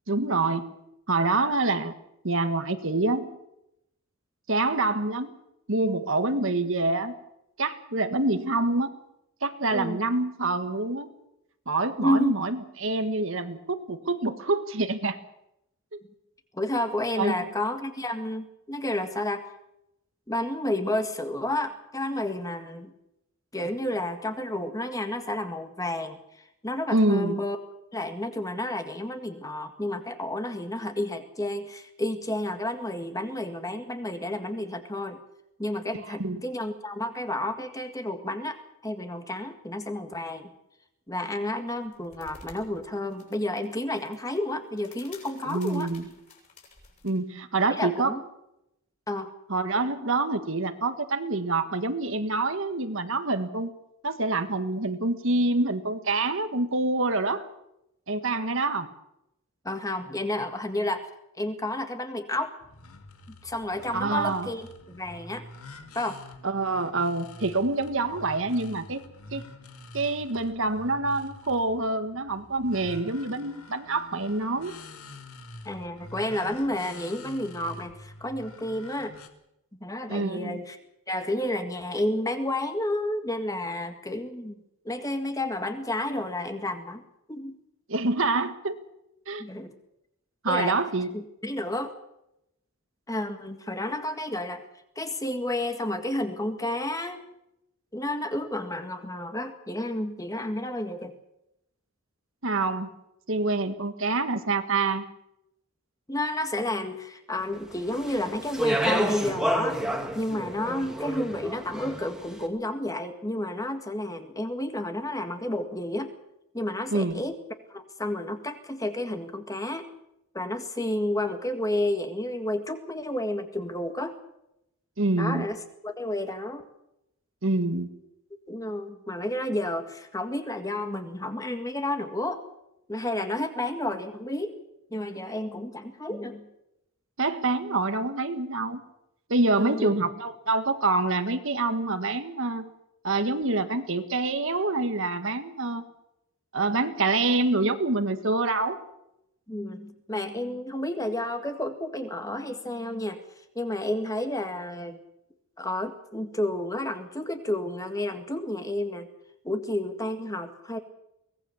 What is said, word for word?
Đúng rồi, hồi đó á là nhà ngoại chị á, cháo đông lắm, mua một ổ bánh mì về á, cắt ra bánh mì không á, cắt ra làm Ừ. năm phần luôn á, mỗi mỗi mỗi một em như vậy là một khúc một khúc một khúc vậy à. Tuổi thơ của em Còn là có cái um, nó kêu là sao ta, bánh mì bơ sữa á, cái bánh mì mà kiểu như là trong cái ruột nó nha, nó sẽ là màu vàng, nó rất là thơm ừ, bơ, lại nói chung là nó là dạng giống bánh mì ngọt, nhưng mà cái ổ nó thì nó hơi y hệt chang, y chang là cái bánh mì bánh mì mà bán bánh mì để làm bánh mì thịt thôi, nhưng mà cái thịt, cái nhân trong á, cái vỏ, cái cái cái ruột bánh á, thay vì màu trắng thì nó sẽ màu vàng, và ăn á nó vừa ngọt mà nó vừa thơm. Bây giờ em kiếm là chẳng thấy luôn á, bây giờ kiếm không có luôn á. ừ, ừ. Hồi đó Ý chị là cũng có ờ hồi đó lúc đó là chị là có cái bánh mì ngọt mà giống như em nói á, nhưng mà nó hình con, nó sẽ làm hình hình con chim, hình con cá, con cua rồi đó. Em có ăn cái đó không? Còn không, vậy nên hình như là em có là cái bánh mì ốc, xong rồi ở trong nó có lớp ờ kem vàng á, phải không? ờ ờ thì cũng giống giống vậy á, nhưng mà cái cái cái bên trong của nó nó nó khô hơn, nó không có mềm giống như bánh bánh ốc mà em nói. À, của em là bánh mềm vậy, bánh mì ngọt mà có nhân kem á. Phải nói là tại vì là, ừ là kiểu như là nhà em bán quán á, nên là kiểu mấy cái mấy cái mà bánh trái rồi là em rành lắm. Vậy hả? Với Hồi đó lại chị tí nữa, à, hồi đó nó có cái gọi là cái xiên que, xong rồi cái hình con cá, nó nó ướp mặn mặn ngọt ngọt á, chị có ăn chị có ăn cái đó bao giờ chưa? không, xiên que hình con cá là sao ta? nó nó sẽ làm ờ, chị giống như là mấy cái que cay bây giờ đó, nhưng mà nó cái hương vị nó tẩm ướp cũng cũng cũng giống vậy, nhưng mà nó sẽ làm, em không biết là hồi đó nó làm bằng cái bột gì á, nhưng mà nó sẽ ừ ép ra, xong rồi nó cắt cái theo cái hình con cá, và nó xiên qua một cái que dạng như que trúc, mấy cái que mà chùm ruột á, ừ đó là nó xiên qua cái que đó, ừ cũng ngon. Mà mấy cái đó giờ không biết là do mình không ăn mấy cái đó nữa, hay là nó hết bán rồi thì không biết, nhưng mà giờ em cũng chẳng thấy nữa. Hết bán rồi, đâu có thấy nữa đâu. Bây giờ mấy trường Ừ. học đâu đâu có còn là mấy cái ông mà bán ờ, ờ, giống như là bán kẹo kéo hay là bán ờ, ờ, bán cà lem đồ giống như mình hồi xưa đâu. Ừ. Mà em không biết là do cái khối khúc em ở hay sao nha, nhưng mà em thấy là ở trường á, đằng trước cái trường à, ngay đằng trước nhà em nè, buổi chiều tan học hay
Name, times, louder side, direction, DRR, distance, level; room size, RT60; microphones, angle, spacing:
voice 1, 0.1-0.7 1.1-1.9 2.2-3.3 4.5-5.3 5.7-7.1 7.6-8.9 9.4-11.1 11.7-15.2 15.9-16.0 17.2-17.5 26.9-27.4 36.2-36.4 45.4-46.1 47.0-48.2 49.5-53.7 54.0-57.5 58.1-58.9 63.9-64.5 66.4-69.0 69.3-69.4 69.9-74.8 80.1-80.6 87.9-88.8 89.3-89.4 90.4-91.1 102.4-102.9 103.3-105.1 116.9-117.2 125.0-125.5 127.4-127.9 137.2-138.8 139.3-142.7 143.0-145.8 146.5-148.8, right 2 dB, 65° right, 9 dB, 1.7 m, -26 dB
voice 2, 12.0-12.3 16.5-19.5 20.3-22.9 23.5-27.6 27.9-35.2 35.6-40.5 41.1-45.9 47.7-48.2 49.1-49.3 59.6-61.1 61.4-62.5 63.4-65.5 65.9-66.2 75.7-79.2 79.7-80.8 81.1-84.6 84.8-87.0 87.3-87.5 89.4-89.7 90.5-90.8 91.1-92.0 93.1-94.6 95.0-97.2 97.9-101.1 106.1-109.8 110.1-116.1 116.5-117.4 117.7-119.9 120.3-124.2 125.2-126.6 128.5-132.4 132.9-134.6 134.9-136.5 139.6-139.9 149.5-153.2 153.6-155.0 155.6-159.1 159.4-160.8, left 1 dB, 15° left, 7 dB, 1.8 m, -31 dB
sound 1, 41.8-47.2, left 4 dB, 35° left, 6.8 m, -52 dB
tubo de escape, 62.6-79.3, left 2 dB, 90° left, 2.3 m, -46 dB
Speech, 107.9-112.2, equal, 5° right, 2.3 m, -29 dB
23.5 x 18.5 x 7.2 m, 0.83 s
head